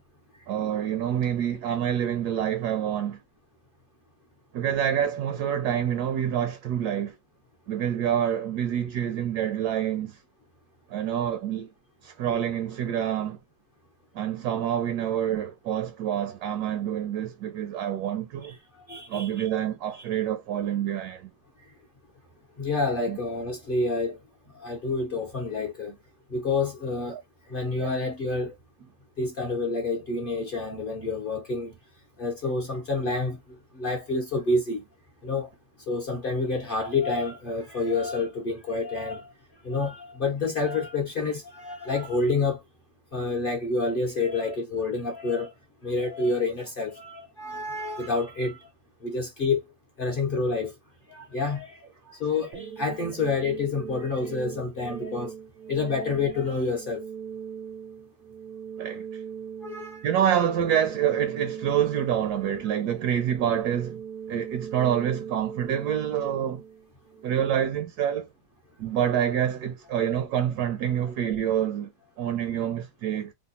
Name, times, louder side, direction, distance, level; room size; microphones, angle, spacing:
voice 1, 0.5-3.2 4.5-7.2 7.7-10.2 10.9-11.7 12.0-13.4 14.1-18.5 19.1-21.3 23.1-23.2 27.1-27.2 27.8-27.9 58.8-59.2 60.0-64.0 64.3-66.6 67.2-68.3 68.8-71.9 72.2-73.3, right 9 dB, 70° right, 1.0 m, -27 dB
voice 2, 18.9-19.4 22.6-24.2 24.6-25.9 26.3-27.2 27.5-28.5 29.2-31.7 32.2-33.4 33.7-34.8 35.2-35.5 35.9-39.3 39.6-42.6 43.1-45.5 45.8-48.7 49.0-49.6 50.0-50.7 51.1-51.8 52.1-55.3 55.7-57.0 59.6-60.0, left 3 dB, 45° left, 0.7 m, -28 dB
sound 1, 52.5-67.5, right 7 dB, 90° right, 1.6 m, -40 dB
3.4 x 2.2 x 4.0 m
omnidirectional pair, 2.0 m